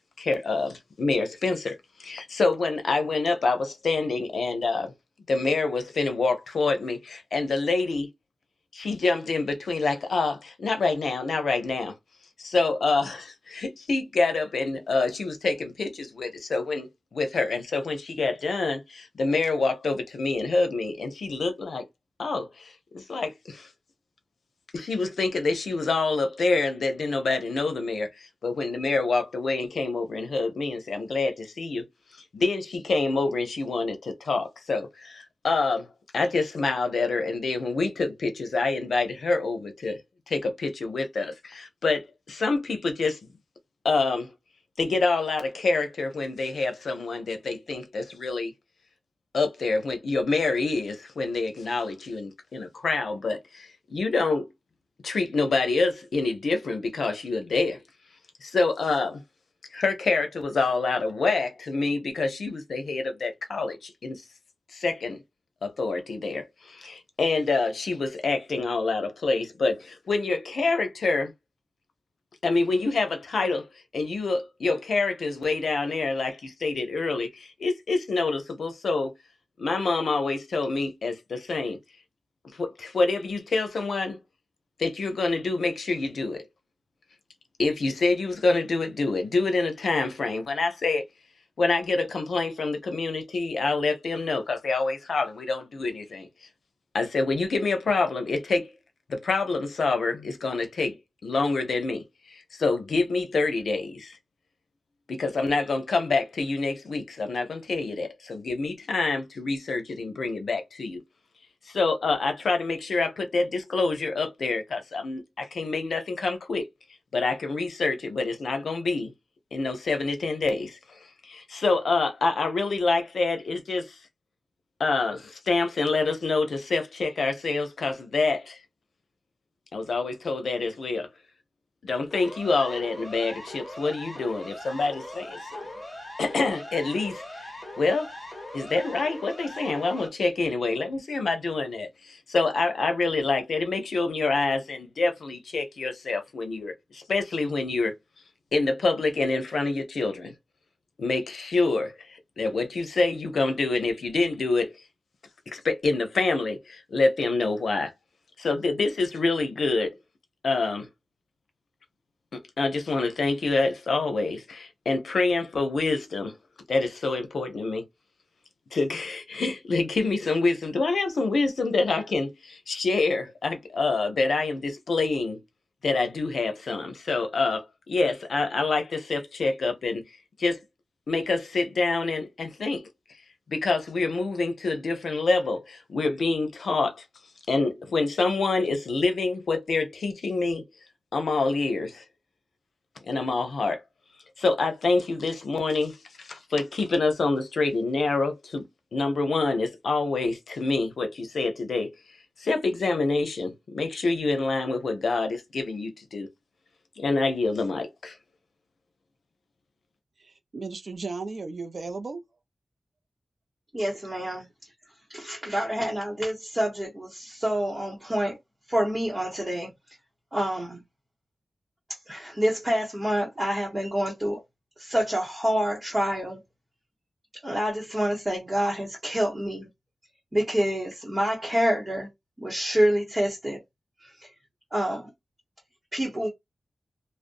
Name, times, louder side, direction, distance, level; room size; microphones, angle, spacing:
voice 1, 0.2-4.9 5.3-8.1 8.7-11.9 12.4-21.9 22.2-23.7 24.7-31.9 32.3-35.9 36.1-40.0 40.3-43.2 43.8-44.3 44.8-48.5 49.3-54.5 55.0-57.8 58.4-59.2 59.7-64.2 64.7-65.2 65.6-71.3 72.4-73.7 73.9-79.1 79.6-81.8 82.5-84.2 84.8-86.4 87.6-91.0 91.6-96.3 96.9-98.7 99.1-101.0 101.2-102.0 102.3-104.2 105.1-111.0 111.7-116.7 117.1-119.1 119.5-120.8 121.2-124.0 124.8-128.6 129.7-131.1 131.8-135.6 136.2-137.5 137.8-138.1 138.5-147.9 148.5-150.3 151.0-154.7 155.5-157.9 158.4-159.9 160.4-160.9 162.3-166.4 166.7-167.8 168.7-175.4 175.8-180.1 180.4-180.6 181.1-182.9 183.5-187.0 187.5-190.7 191.1-192.0 193.0-193.8 194.4-198.6 198.9-201.9 202.4-206.3 207.0-208.1, left 3 dB, 90° left, 0.6 m, -26 dB
Siren, 132.1-140.1, left 1 dB, 20° left, 1.2 m, -41 dB
voice 2, 210.2-212.2, right 3 dB, 50° right, 0.4 m, -35 dB
voice 3, 213.7-214.5 215.1-218.4 218.7-219.7 220.3-220.8 222.1-224.4 224.8-226.4 227.4-229.7 230.3-232.1 232.4-233.6 234.0-234.3 234.7-235.0 235.9-236.3, equal, 20° right, 0.9 m, -27 dB
2.5 x 2.1 x 2.5 m
wide cardioid pair, 130°, 0 cm